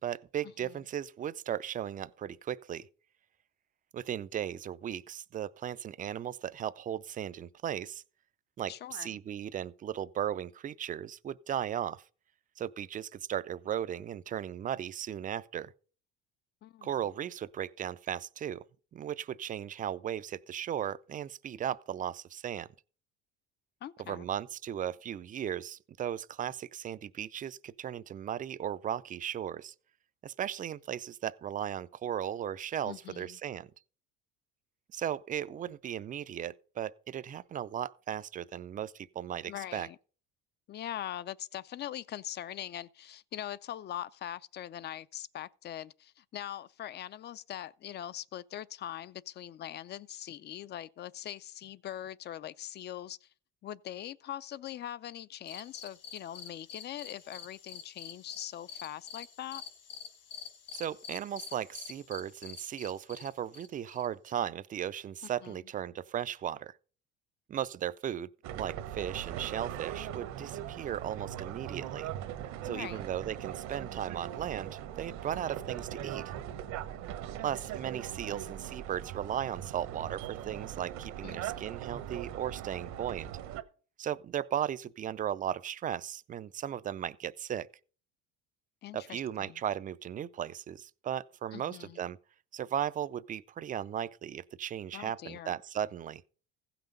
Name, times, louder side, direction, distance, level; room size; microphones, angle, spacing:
voice 1, 0.0-2.9 3.9-8.0 8.6-12.0 12.6-15.7 16.8-18.6 18.9-22.7 24.1-29.7 30.2-33.7 34.9-39.9 60.7-66.7 67.5-68.3 68.5-72.1 72.6-76.2 77.4-83.3 84.0-87.7 88.9-92.2 92.5-96.2, right 10 dB, 25° right, 0.4 m, -36 dB
voice 2, 8.7-9.2 16.6-16.9 23.8-24.2 32.8-33.4 39.5-40.0 40.7-53.3 53.6-59.6 65.4-65.6 72.7-73.0 81.2-81.6 88.8-89.6 91.5-92.1 94.9-95.6, left 11 dB, 35° left, 0.4 m, -42 dB
sound 1, 55.5-64.4, left 7 dB, 55° left, 1.6 m, -47 dB
sound 2, 68.4-83.6, right 11 dB, 65° right, 1.0 m, -40 dB
15.5 x 5.9 x 5.2 m
cardioid pair, 125°, 30 cm